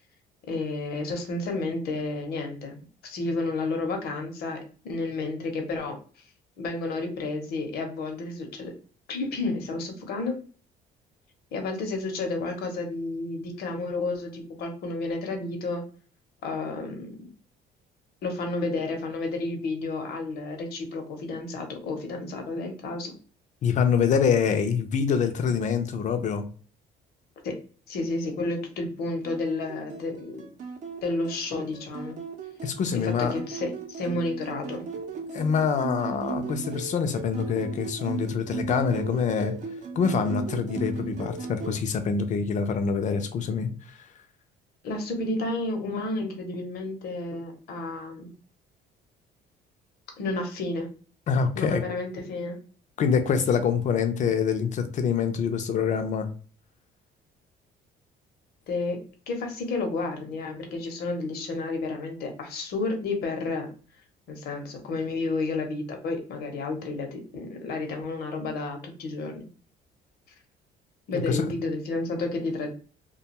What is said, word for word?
E sostanzialmente niente, si vivono la loro vacanza nel mentre che però vengono ripresi e a volte ti succede, mi stavo soffocando, e a volte se succede qualcosa di, di clamoroso, tipo qualcuno viene tradito, ehm, lo fanno vedere, fanno vedere il video al reciproco fidanzato o fidanzata del caso. Gli fanno vedere il video del tradimento proprio. Sì, sì, sì, sì, quello è tutto il punto del- del- dello show, diciamo. E Il scusami, fatto che ma, se- sei monitorato. eh, ma queste persone, sapendo che, che sono dietro le telecamere, come, come fanno a tradire i propri partner così, sapendo che gliela faranno vedere? Scusami. La stupidità umana incredibilmente ha- non ha fine, Ah, ok. non ha veramente fine. Quindi è questa la componente dell'intrattenimento di questo programma. Te- che fa sì che lo guardi, eh, perché ci sono degli scenari veramente assurdi per, nel senso, come mi vivo io la vita, poi magari altri la, la ritengono una roba da tutti i giorni. E Vedere il cosa, video del fidanzato che ti tradisce.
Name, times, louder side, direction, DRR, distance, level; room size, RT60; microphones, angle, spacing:
voice 1, 0.5-4.6 4.8-6.0 6.6-8.7 9.1-10.4 11.5-15.8 16.4-17.3 18.2-23.1 27.4-27.6 27.9-30.5 31.0-32.2 33.0-34.8 44.8-48.3 50.2-50.9 51.6-52.6 58.7-59.0 59.3-63.7 64.3-69.4 71.1-72.7, left 3 dB, 70° left, 4 dB, 0.8 m, -31 dB
voice 2, 23.6-26.4 32.6-33.3 35.3-39.5 39.9-44.1 51.3-51.8 53.0-56.3 71.1-71.4, left 6 dB, 45° left, 7 dB, 0.5 m, -25 dB
sound 1, 29.2-41.7, right 5 dB, 45° right, 0.7 m, -37 dB
2.3 x 2.3 x 2.9 m, 0.39 s
cardioid pair, 110°, 17 cm